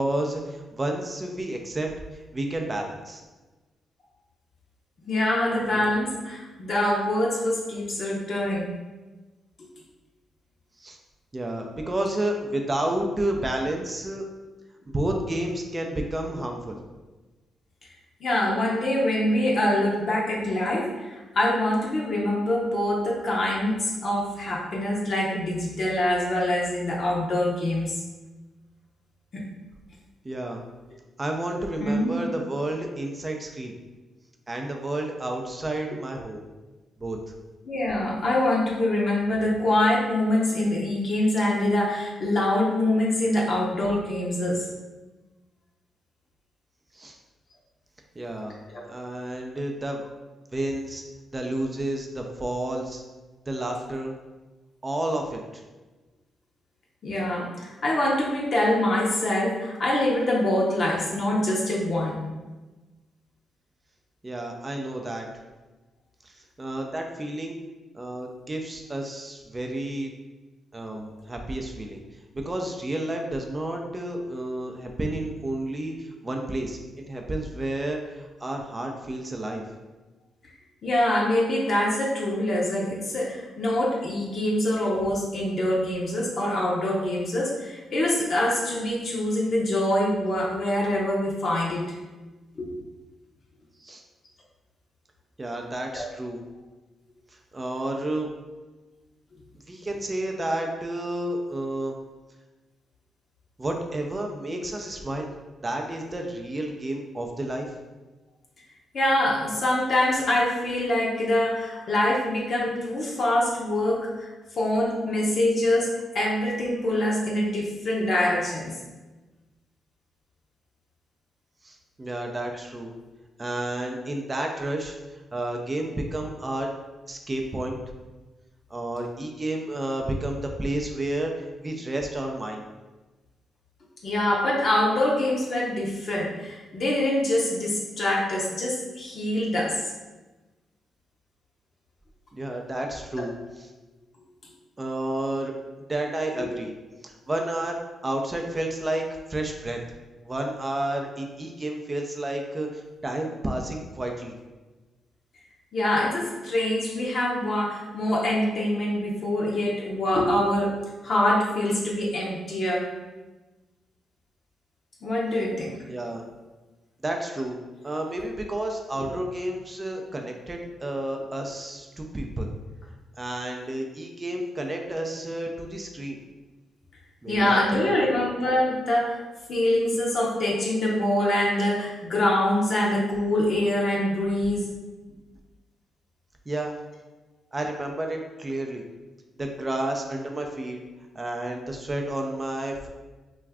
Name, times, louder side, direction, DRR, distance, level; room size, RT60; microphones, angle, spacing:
voice 1, 0.0-1.9 2.3-3.2 10.8-11.0 11.3-14.2 14.9-16.8 30.2-30.6 31.2-33.7 34.5-36.4 37.0-37.2 46.9-47.2 48.2-48.5 48.9-50.0 50.5-51.0 51.3-53.0 53.5-54.1 54.8-55.6 64.2-65.3 66.2-67.6 67.9-70.1 70.7-72.0 72.3-76.8 77.0-79.6 93.8-94.0 95.4-96.4 97.5-98.3 99.7-102.0 103.6-105.3 105.6-107.7 121.6-122.9 123.4-125.0 125.3-126.7 127.1-127.8 128.7-132.6 142.3-143.7 144.8-145.5 145.9-146.7 147.0-149.0 149.3-149.8 150.3-154.3 165.9-166.2 167.0-167.6 167.8-172.5 173.2-176.2 177.2-177.6 178.0-178.1 186.5-186.8 187.5-188.8 189.4-190.8 191.1-192.9, right 1 dB, 30° right, 2 dB, 0.4 m, -31 dB
voice 2, 5.1-8.7 18.2-27.9 29.3-29.4 31.8-32.1 37.7-44.6 48.7-48.8 57.0-62.2 80.8-91.8 92.6-92.7 95.9-96.0 108.9-114.3 114.6-118.8 134.0-139.8 146.4-146.5 155.7-162.9 165.0-165.8 177.3-179.2 179.5-184.7, left 1 dB, 60° left, -3 dB, 0.6 m, -25 dB
2.4 x 2.2 x 3.4 m, 1.2 s
supercardioid pair, 50°, 0 cm